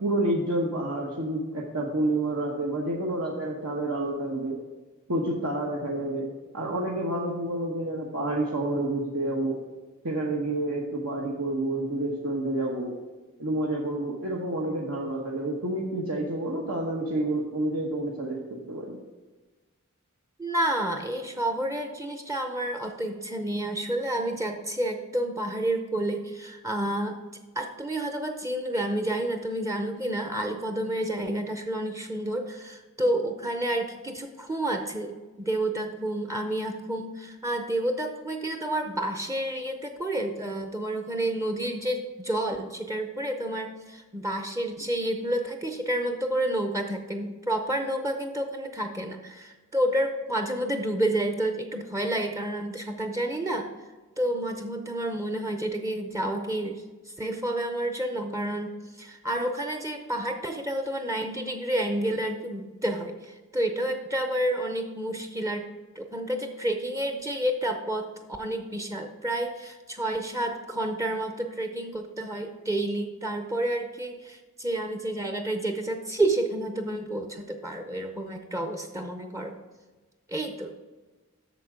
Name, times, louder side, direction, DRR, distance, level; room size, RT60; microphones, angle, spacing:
voice 1, 0.0-4.6 5.1-9.6 10.0-13.0 13.4-19.0, right 1 dB, 75° right, -2 dB, 1.1 m, -29 dB
voice 2, 20.4-27.2 27.6-53.6 54.2-56.8 57.2-65.7 66.0-68.1 68.4-79.6 80.3-80.7, right 1 dB, 15° right, 4 dB, 0.6 m, -30 dB
8.3 x 6.6 x 5.0 m, 1.3 s
head